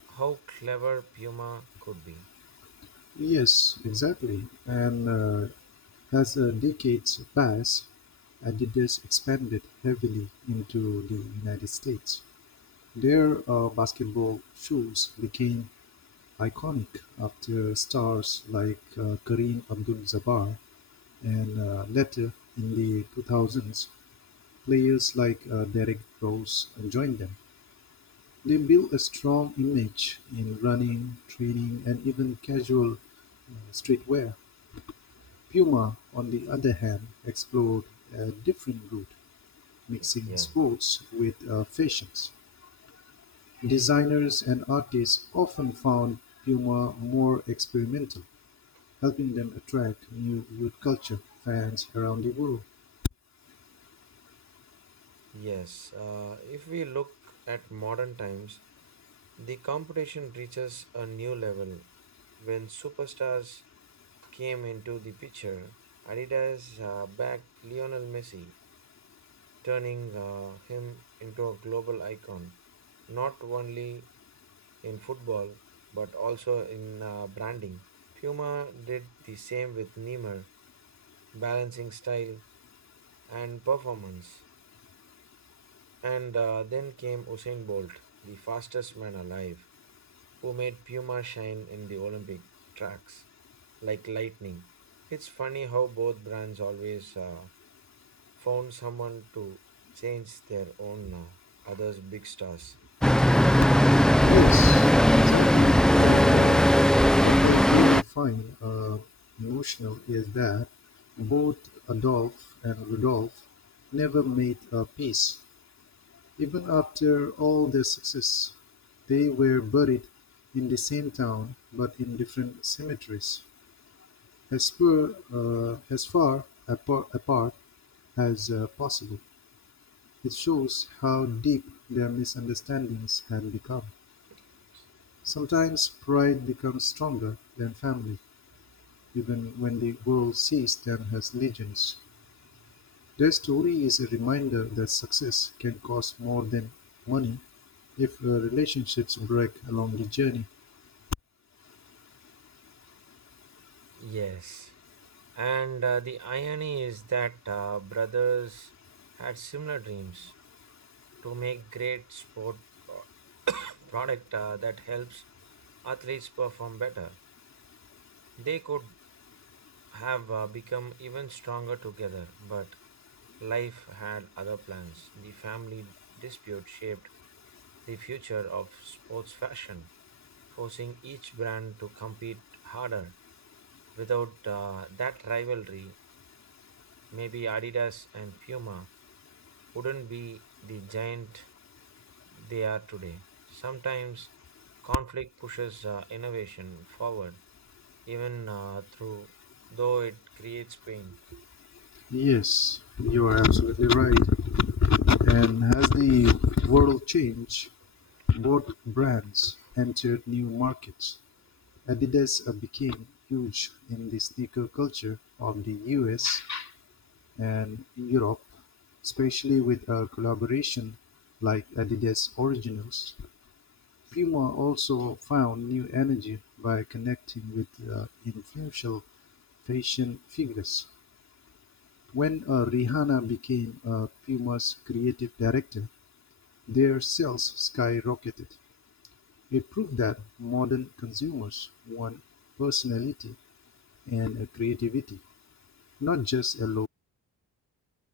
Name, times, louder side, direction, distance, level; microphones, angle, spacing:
voice 1, 0.1-2.2 40.0-40.5 55.3-57.1 57.5-58.6 59.4-61.9 62.4-63.6 64.3-65.7 66.0-68.5 69.6-72.6 73.1-74.1 74.8-75.6 75.9-77.8 78.2-80.4 81.3-82.4 83.3-84.4 86.0-89.6 90.4-92.5 92.8-93.2 93.8-94.7 95.1-97.5 98.4-99.6 99.9-101.3 101.6-102.8 134.3-134.4 134.7-134.9 154.0-154.7 155.4-158.7 159.2-160.3 161.2-162.6 162.9-163.0 163.5-165.2 165.8-167.2 168.4-168.9 169.9-172.7 173.4-177.1 177.9-179.9 180.6-183.1 184.0-185.9 187.1-188.9 189.7-191.5 192.3-193.2 193.5-194.3 194.8-197.4 198.1-199.3 199.7-201.4, right 6 dB, 50° right, 6.7 m, -34 dB
voice 2, 3.2-5.5 6.1-7.8 8.4-12.2 12.9-15.7 16.4-16.9 17.2-20.6 21.2-22.3 22.6-23.9 24.7-27.3 28.4-33.0 33.5-34.3 35.5-37.8 38.1-39.0 39.9-42.3 43.6-46.2 46.5-48.2 49.0-51.2 51.5-52.6 104.2-106.6 107.2-109.0 109.4-110.7 111.2-111.6 111.9-112.4 112.6-113.3 113.9-115.4 116.4-118.5 119.1-120.0 120.5-123.4 124.5-127.5 128.2-129.2 130.2-131.6 131.9-133.8 135.2-138.2 139.1-142.0 143.2-146.7 147.1-147.4 148.0-150.4 202.1-207.7 208.3-211.2 211.9-213.0 213.3-216.7 217.4-218.4 219.0-220.9 221.4-223.1 224.1-229.0 229.7-230.8 232.1-235.9 236.7-238.3 239.5-242.2 242.6-243.3 244.1-245.2 246.0-246.9, left 6 dB, 45° left, 2.9 m, -27 dB
Traffic noise roadway noise, 103.0-108.0, equal, ahead, 0.6 m, -18 dB
cardioid pair, 95°, 38 cm